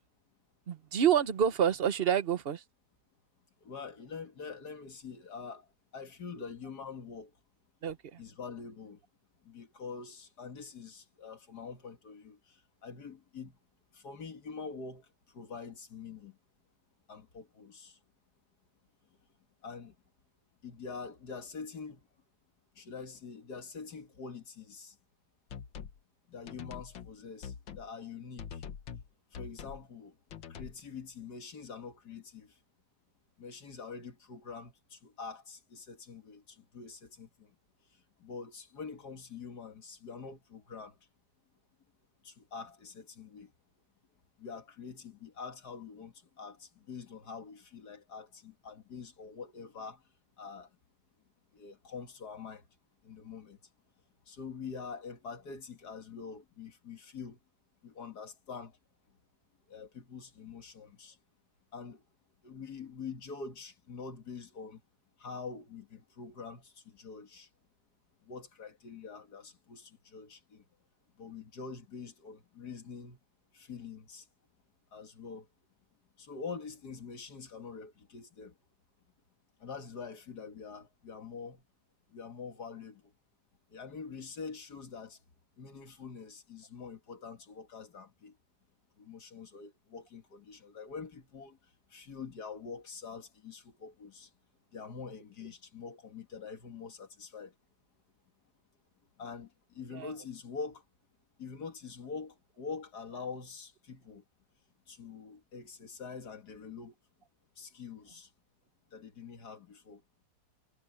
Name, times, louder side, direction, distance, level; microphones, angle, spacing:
voice 1, 0.7-2.6 7.8-8.2 99.9-100.2, right 8 dB, 45° right, 0.8 m, -28 dB
voice 2, 3.6-7.3 8.2-9.0 9.4-13.6 13.9-15.1 15.3-16.4 17.1-18.0 19.6-19.9 20.6-22.0 22.8-25.0 26.3-28.6 29.3-30.2 30.5-32.5 33.4-37.5 38.2-40.9 42.2-43.5 44.4-50.0 50.4-50.7 51.5-52.6 53.0-53.6 54.3-57.4 57.8-58.8 59.7-61.2 61.7-62.0 62.4-64.8 65.2-67.5 68.3-70.6 71.2-73.2 73.5-74.3 74.9-75.5 76.2-78.5 79.6-81.6 82.1-83.0 83.7-85.2 85.6-88.4 89.0-91.6 91.9-94.3 94.7-97.5 99.2-100.8 101.4-104.2 104.9-106.9 107.6-108.3 108.9-110.0, left 5 dB, 60° left, 2.5 m, -45 dB
sound 1, 25.5-26.0 26.5-27.2 27.4-27.9 28.4-29.1 29.3-29.8 30.3-30.8, left 7 dB, 85° left, 1.9 m, -44 dB
omnidirectional pair, 2.0 m